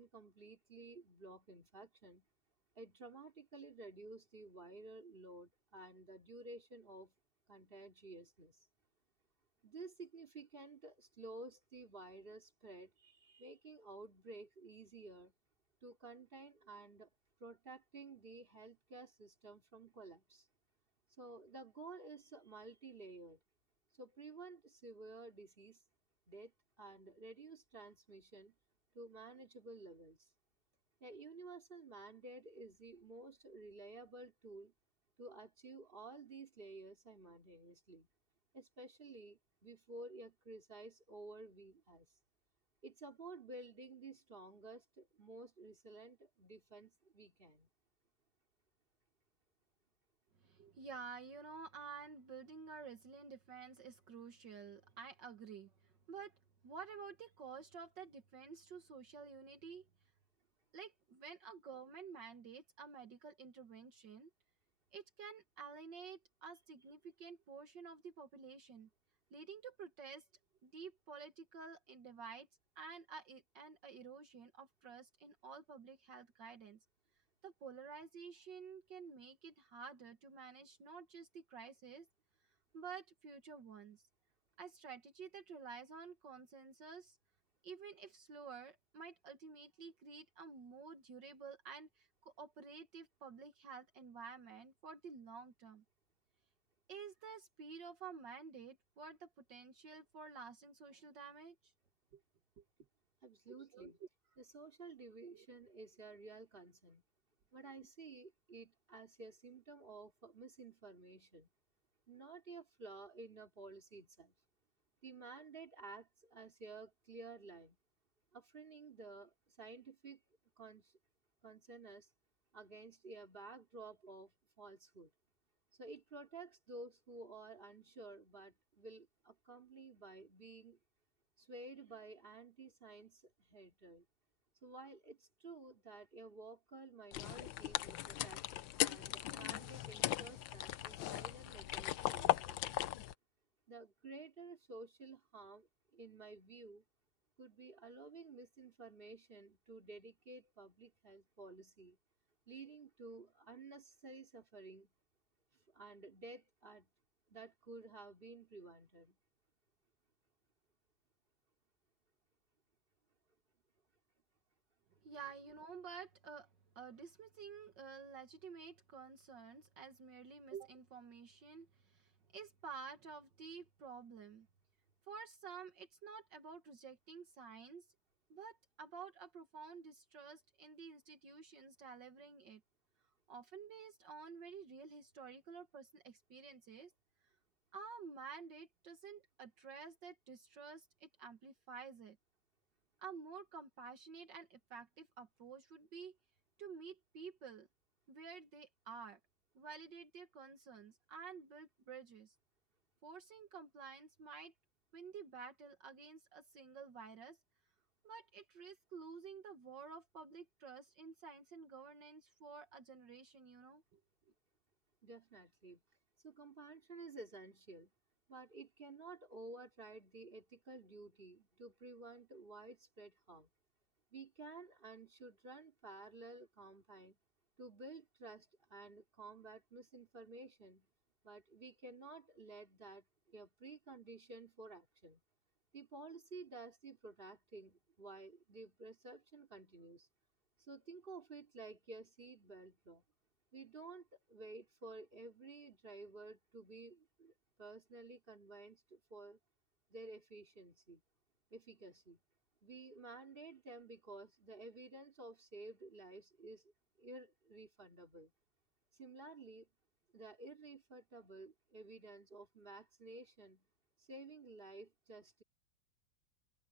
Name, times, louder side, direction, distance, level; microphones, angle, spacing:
voice 1, 0.0-2.3 2.7-7.1 7.5-8.7 9.6-15.3 15.8-17.1 17.4-20.5 21.2-23.4 24.0-25.8 26.3-28.5 28.9-30.3 31.0-34.7 35.2-38.1 38.5-42.1 42.8-47.7 103.2-104.0 104.4-107.0 107.5-111.5 112.1-114.3 115.0-117.8 118.3-120.2 120.6-120.9 121.4-122.1 122.5-125.1 125.8-130.8 131.4-134.0 134.6-138.4 138.8-143.0 143.7-146.8 147.4-152.0 152.5-154.9 155.5-156.9 157.3-159.2 215.0-215.8 216.2-217.9 218.3-223.5 224.1-227.2 227.6-230.9 231.2-235.2 235.7-240.1 240.6-243.0 243.5-249.4 249.9-251.0 251.5-252.2 252.6-256.7 257.0-258.3 258.9-259.7 260.1-263.7 264.0-265.4, right 3 dB, 25° right, 3.1 m, -53 dB
voice 2, 50.4-56.4 56.6-59.8 60.7-64.3 64.9-68.9 69.3-70.2 70.6-72.5 72.8-76.8 77.4-82.1 82.7-84.0 84.6-87.2 87.6-95.8 96.9-101.7 102.1-102.2 102.6-102.7 103.5-103.9 105.3-105.5 165.0-166.5 166.8-174.5 175.1-177.8 178.3-182.6 183.3-186.9 187.7-192.2 193.0-196.1 196.6-197.7 198.1-199.2 199.6-202.3 203.0-204.5 204.9-207.4 208.0-214.0, right 5 dB, 65° right, 2.1 m, -52 dB
sound 1, 137.1-143.1, left 13 dB, 80° left, 1.5 m, -38 dB
omnidirectional pair, 2.1 m